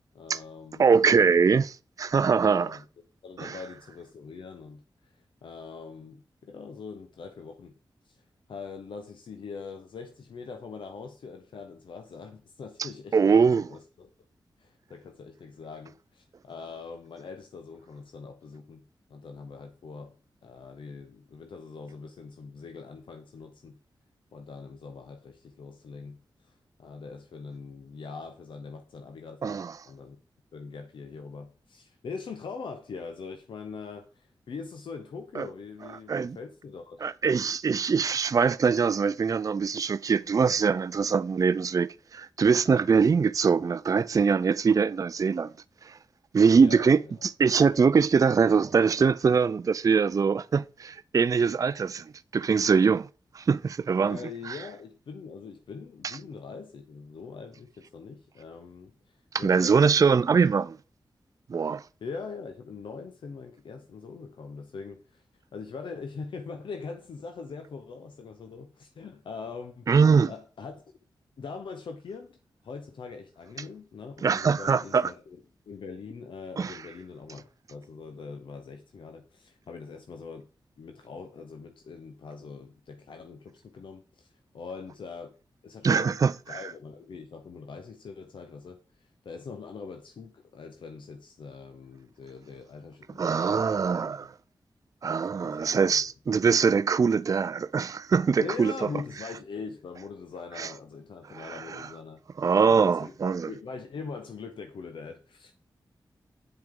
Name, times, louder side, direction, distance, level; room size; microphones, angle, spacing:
voice 1, 0.1-1.3 2.5-2.8 3.2-5.1 5.4-7.8 8.0-8.2 8.5-14.1 14.6-18.8 19.1-20.1 20.4-23.8 24.3-30.2 30.5-37.1 46.5-47.3 54.0-60.1 62.0-65.2 65.5-69.9 70.2-70.8 71.4-72.4 72.6-75.4 75.7-80.5 80.8-85.4 85.6-86.2 86.5-94.2 95.4-96.1 98.4-102.2 102.7-105.5, left 5 dB, 85° left, 0.8 m, -42 dB
voice 2, 0.8-2.8 3.4-3.6 12.8-13.7 29.4-29.7 35.4-35.5 36.1-36.4 37.0-45.5 45.9-46.0 46.3-53.1 53.3-54.2 56.0-56.2 59.3-60.8 61.5-61.8 69.9-70.3 74.2-75.1 76.6-76.8 85.8-86.7 93.2-94.3 95.0-98.7 100.6-100.7 101.3-101.9 102.4-103.5, right 5 dB, 45° right, 0.4 m, -23 dB
9.4 x 7.6 x 3.8 m
cardioid pair, 70°, 8 cm